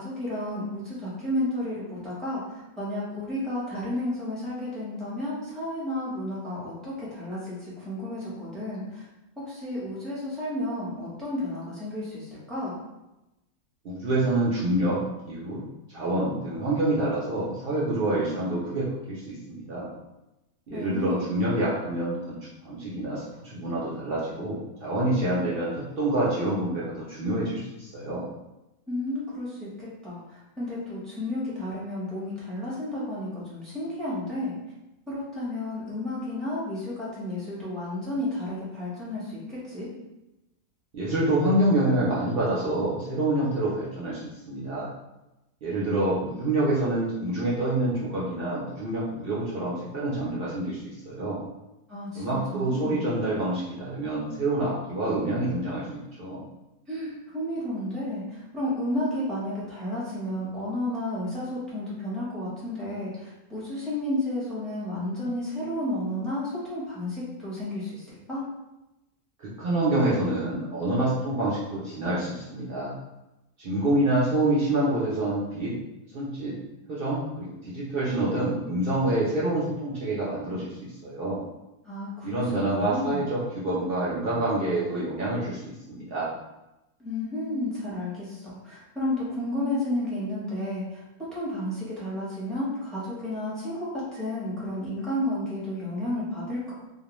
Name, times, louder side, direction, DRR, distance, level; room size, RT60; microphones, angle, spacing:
voice 1, 0.0-9.0 9.4-12.8 20.7-21.3 28.9-34.5 35.1-39.9 51.9-53.2 56.9-68.4 81.8-82.4 82.8-83.2 87.0-91.0 91.3-96.7, left 1 dB, ahead, -9 dB, 0.6 m, -32 dB
voice 2, 13.8-15.0 15.3-15.6 15.9-19.4 19.7-19.9 20.7-28.2 40.9-44.2 44.5-44.9 45.6-51.4 52.1-56.4 69.4-72.9 73.6-75.7 76.1-76.5 76.9-81.4 82.2-85.6 85.9-86.3, right 1 dB, 65° right, -7 dB, 0.5 m, -27 dB
2.3 x 2.1 x 2.9 m, 0.97 s
omnidirectional pair, 1.6 m